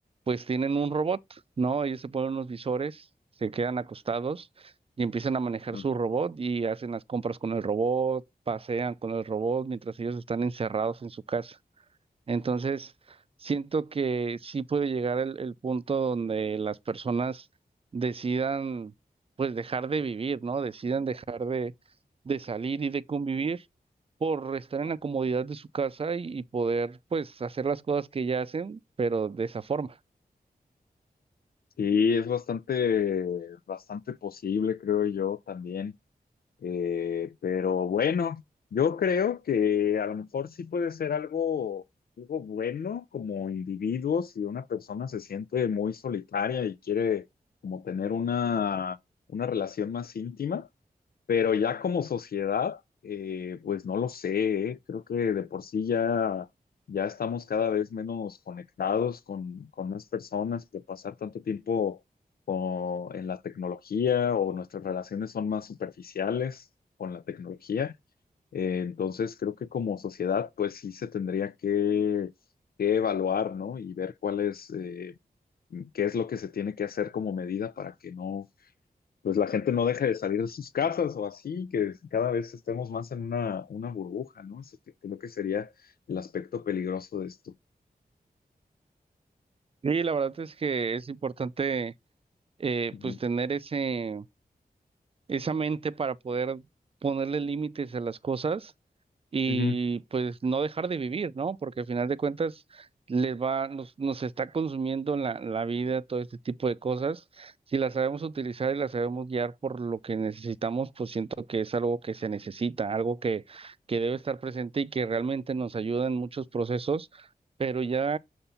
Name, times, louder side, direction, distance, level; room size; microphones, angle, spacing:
voice 1, 0.3-3.0 3.4-4.7 5.0-11.6 12.3-17.5 17.9-18.9 19.4-21.7 22.3-23.6 24.2-30.0 89.8-91.9 92.6-94.2 95.3-96.6 97.0-98.7 99.3-117.3 117.6-118.2, right 5 dB, 35° right, 0.4 m, -30 dB
voice 2, 31.8-35.9 36.6-38.4 38.7-41.8 42.2-47.2 47.6-49.0 49.3-50.7 51.3-56.5 56.9-62.0 62.5-66.6 67.0-67.9 68.5-72.3 72.8-75.1 75.7-78.5 79.2-84.7 85.0-85.7 86.1-87.5 93.0-93.2 99.5-99.8, left 7 dB, 70° left, 0.4 m, -29 dB
6.9 x 2.6 x 5.4 m
wide cardioid pair, 65°, 16 cm